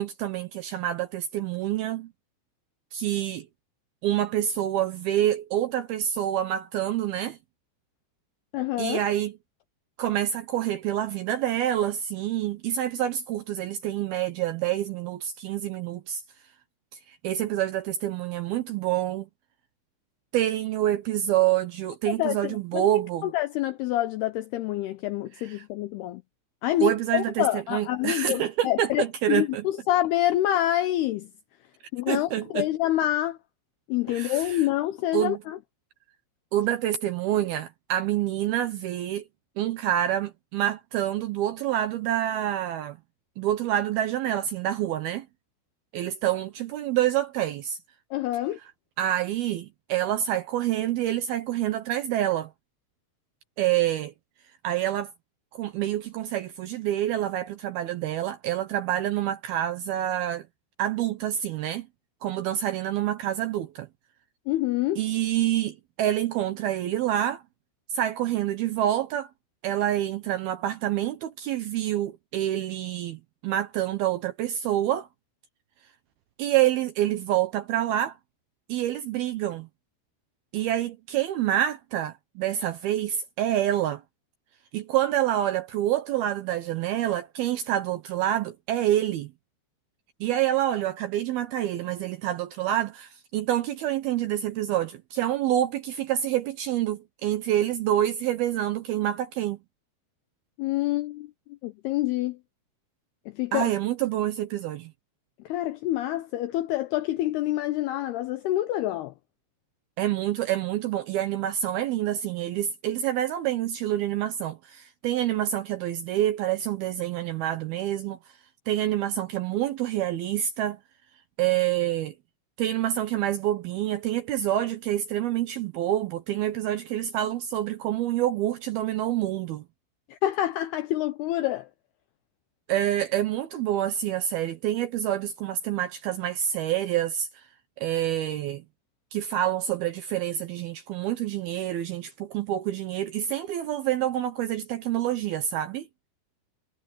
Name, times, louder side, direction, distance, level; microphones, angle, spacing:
voice 1, 0.0-2.1 2.9-3.5 4.0-7.4 8.8-9.3 10.0-16.2 17.1-19.3 20.3-23.3 25.4-25.5 26.8-29.6 32.1-32.7 34.1-34.6 35.1-35.4 36.5-39.2 39.6-43.0 43.4-45.3 45.9-47.8 49.0-52.5 53.6-54.1 54.6-55.1 55.5-60.5 60.8-61.9 62.2-63.9 65.0-67.4 67.9-69.3 69.6-75.1 76.4-78.2 78.7-79.7 80.5-84.0 84.7-89.3 90.2-99.6 103.5-104.9 110.0-118.2 118.7-120.8 121.4-122.1 122.6-129.6 132.7-137.4 137.8-138.6 139.1-145.9, right 12 dB, 75° right, 2.3 m, -27 dB
voice 2, 8.5-9.0 22.1-22.8 23.2-26.2 26.6-31.3 31.9-33.4 33.9-35.6 48.1-48.6 64.5-65.0 100.6-101.3 101.6-102.4 103.3-103.7 105.5-109.1 130.1-131.7, left 14 dB, 80° left, 2.3 m, -27 dB
omnidirectional pair, 5.5 m